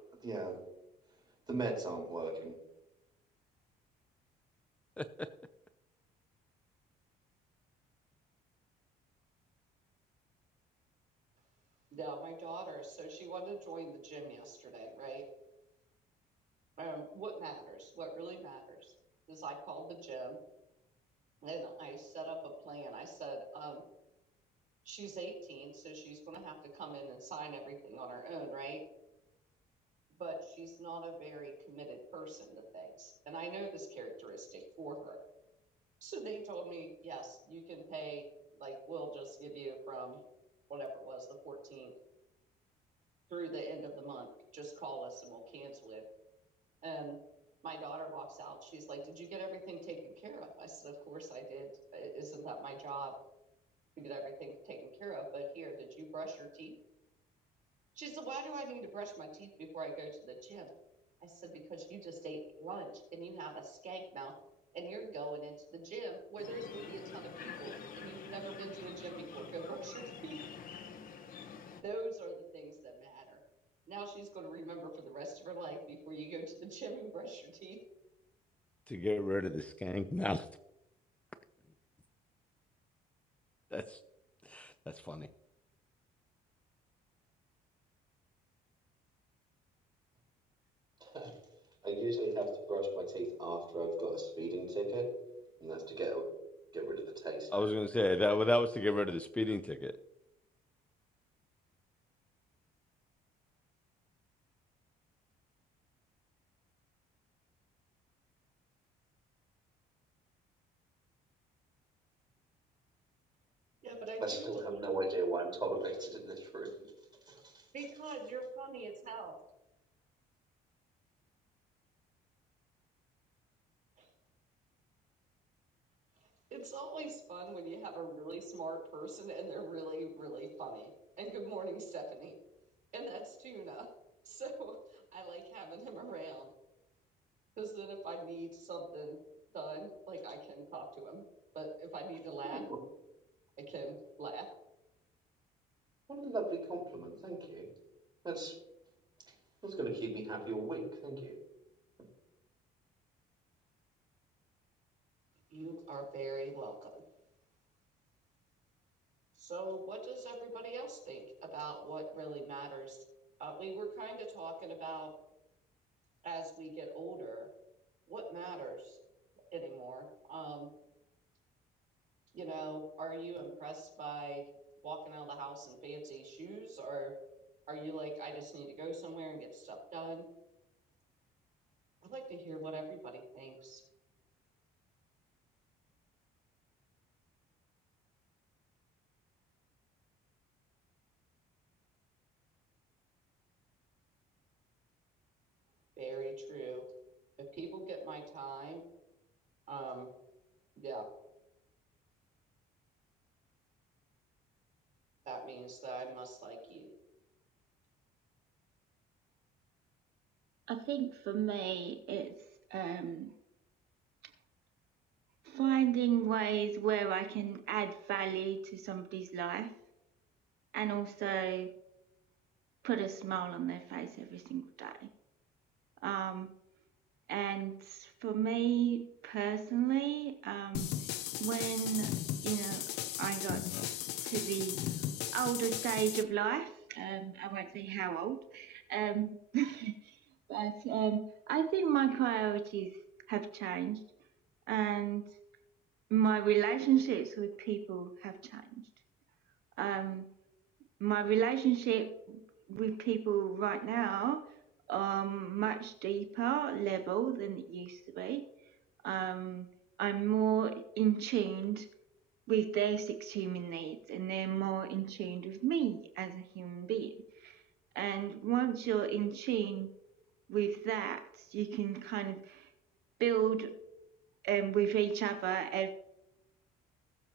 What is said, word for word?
Yeah, the meds aren't working. Yeah, my daughter, so she wanted to join the gym yesterday, right? Um, what matters, what really matters is I called the gym and I set up a plan. I said, um, she's eighteen, so she's going to have to come in and sign everything on her own, right? But she's not a very committed person to things. And I know this characteristic for her. So they told me, yes, you can pay, like, we'll just give you from whatever it was, the fourteenth through the end of the month. Just call us and we'll cancel it. And my daughter walks out. She's like, did you get everything taken care of? I said, of course I did. Isn't that my job to get everything taken care of? But here, did you brush your teeth? She said, why do I need to brush my teeth before I go to the gym? I said, because you just ate lunch and you have a skank mouth and you're going into the gym where there's going to be a ton of people and you've never been to a gym before. Go brush your teeth. Those are the things that matter. Now she's going to remember for the rest of her life before you go to the gym and brush your teeth. To get rid of the skank mouth. That's, that's funny. I usually have to brush my teeth after I've got a speeding ticket, and that's to get get rid of the taste. I was going to say, that, well, that was to get rid of the speeding ticket. Yeah, but I, I still have no idea why I'm tolerated in this room. Because you're funny as hell. It's always fun when you have a really smart person and they're really, really funny. And good morning, Stephanie. And that's Tuna. So I like having him around. Because then if I need something done, like I can talk to him. But if I need to laugh, I can laugh. What a lovely compliment, thank you. That's, that's going to keep me happy all week, thank you. You are very welcome. So what does everybody else think about what really matters? Uh, we were kind of talking about as we get older, what matters anymore? Um, you know, are you impressed by walking out of the house in fancy shoes, or are you like, I just need to go somewhere and get stuff done? I'd like to hear what everybody thinks. Very true. If people get my time, um, yeah. That means that I must like you. I think for me, it's um, finding ways where I can add value to somebody's life and also put a smile on their face every single day. Um, and for me personally, um, when, you know, I got to the older stage of life, um, I won't say how old, um, but um, I think my priorities have changed and my relationships with people have changed. Um, my relationship with people right now Um, much deeper level than it used to be. Um, I'm more in tune with their six human needs and they're more in tune with me as a human being. And once you're in tune with that, you can kind of build um, with each other a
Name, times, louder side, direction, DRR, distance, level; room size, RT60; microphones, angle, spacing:
voice 1, 0.2-0.6 1.5-2.6 91.0-91.4 91.8-95.1 95.6-96.2 96.7-97.5 114.2-116.7 117.3-117.6 142.5-142.8 146.1-147.7 148.2-148.5 149.6-151.3, right 2 dB, 25° right, 1 dB, 4.7 m, -38 dB
voice 2, 11.9-15.2 16.8-18.9 19.3-20.4 21.4-23.8 24.8-28.8 30.2-35.2 36.0-38.2 38.5-40.2 40.7-41.9 43.3-46.0 46.8-47.2 47.6-53.1 54.0-56.7 58.0-60.7 61.2-64.3 64.7-70.4 71.8-73.4 73.9-77.8 113.8-114.8 117.7-119.3 124.0-124.1 126.5-130.9 131.2-132.3 132.9-133.9 134.2-136.5 137.6-139.2 139.5-141.2 141.5-142.6 143.7-144.5 155.5-157.0 159.4-163.0 163.4-165.1 166.2-167.5 168.1-169.0 169.5-170.7 172.3-174.4 174.8-177.1 177.7-180.3 182.0-183.8 196.0-196.8 197.5-198.8 199.7-200.1 200.8-201.1 205.2-206.9, right 3 dB, 50° right, 2 dB, 4.3 m, -44 dB
sound 1, 66.4-71.8, left 7 dB, 55° left, 1.4 m, -48 dB
voice 3, 78.9-80.5 83.7-84.0 84.5-84.7 85.1-85.3 97.5-99.9, left 1 dB, 10° left, 9 dB, 0.6 m, -32 dB
voice 4, 210.7-212.3 212.7-213.3 215.4-219.7 220.7-221.7 222.8-225.1 226.0-226.5 227.3-231.0 231.4-232.2 232.4-232.8 233.2-233.9 234.2-234.8 235.3-240.2 240.5-243.0 243.3-244.0 244.7-245.4 246.1-248.7 249.8-250.3 251.0-252.4 252.7-254.4 254.9-258.5 259.0-259.7 260.0-261.9 262.5-267.6 267.9-269.9 270.5-272.7 273.2-273.8 274.4-275.9, right 10 dB, 75° right, 8 dB, 0.8 m, -33 dB
sound 2, 230.7-236.2, left 13 dB, 90° left, 0.7 m, -37 dB
20.5 x 7.2 x 3.0 m, 0.89 s
cardioid pair, 110°, 17 cm